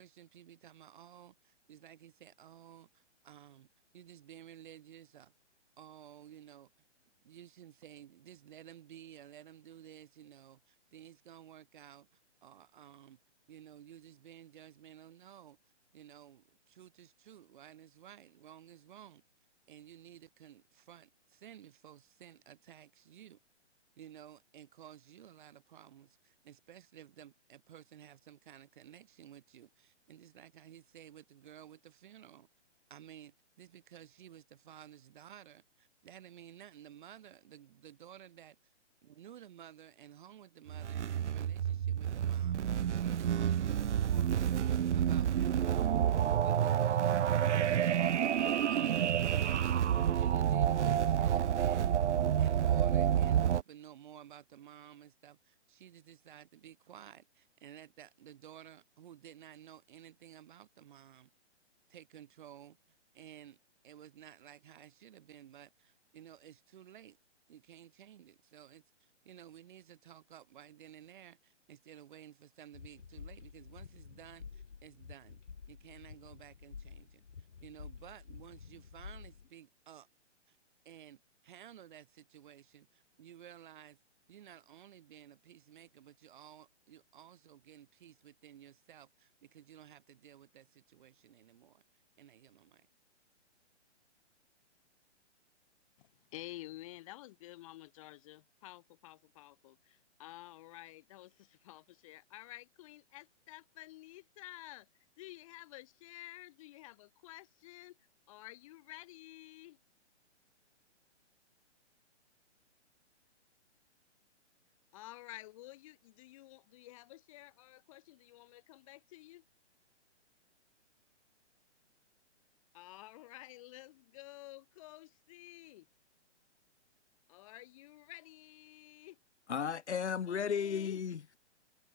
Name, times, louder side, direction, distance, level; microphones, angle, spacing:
voice 1, 0.0-3.7 3.9-5.3 5.8-6.7 7.2-12.1 12.4-13.2 13.5-15.6 15.9-19.2 19.7-23.4 24.0-32.5 32.9-38.6 39.0-44.3 44.9-46.0 46.4-49.7 50.1-51.9 52.4-61.3 61.9-62.8 63.1-63.6 63.8-67.2 67.5-75.4 75.7-77.2 77.6-80.1 80.5-80.6 80.9-84.0 84.3-91.8 92.2-92.9, right 10 dB, 45° right, 5.3 m, -54 dB
sound 1, 40.7-53.6, right 9 dB, 75° right, 0.7 m, -29 dB
sound 2, 72.7-79.5, left 5 dB, 85° left, 4.4 m, -50 dB
voice 2, 96.0-104.9 105.2-108.0 108.3-109.8 114.9-119.4 122.7-125.9 127.3-129.2 130.3-131.0, left 17 dB, 30° left, 2.8 m, -51 dB
voice 3, 129.5-131.4, left 7 dB, 70° left, 2.6 m, -34 dB
hypercardioid pair, 160°, 36 cm